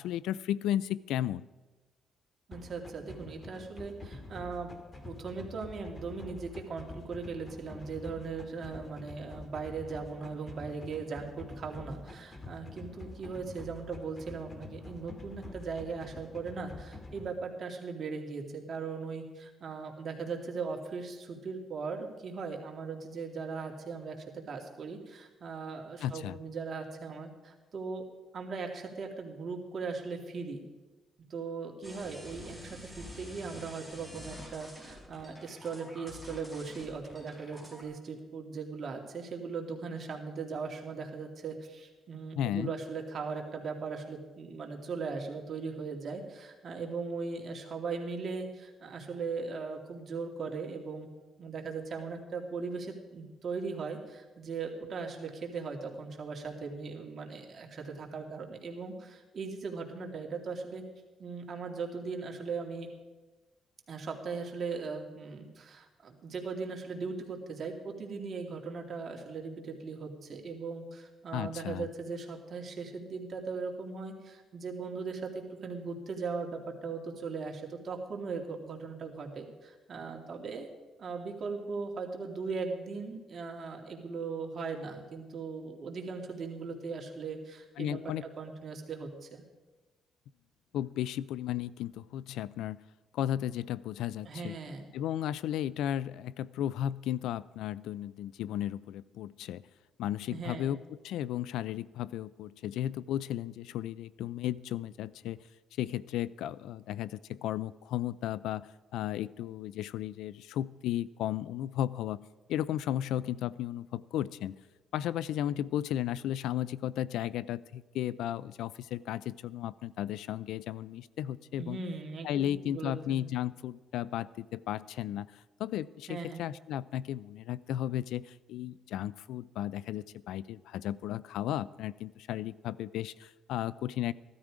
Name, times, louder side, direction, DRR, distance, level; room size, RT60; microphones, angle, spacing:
voice 1, 0.0-1.4 26.0-26.4 42.4-42.7 71.3-71.9 87.8-88.2 90.7-92.8 93.1-94.5 94.9-99.6 100.0-105.4 105.8-114.6 114.9-121.8 122.2-134.1, left 11 dB, 85° left, 20 dB, 0.4 m, -34 dB
sound 1, 2.5-17.3, left 2 dB, 30° left, 2.4 m, -47 dB
voice 2, 2.5-4.7 5.0-28.1 28.3-30.6 31.3-51.1 51.4-60.8 61.2-62.9 63.9-80.7 81.0-89.4 94.2-94.9 100.3-100.7 121.6-123.2 126.1-126.4, right 4 dB, 50° right, 2 dB, 2.6 m, -39 dB
sound 2, 31.8-37.8, left 1 dB, 10° left, 5.8 m, -48 dB
15.5 x 12.5 x 4.9 m, 1.2 s
cardioid pair, 90°, 0 cm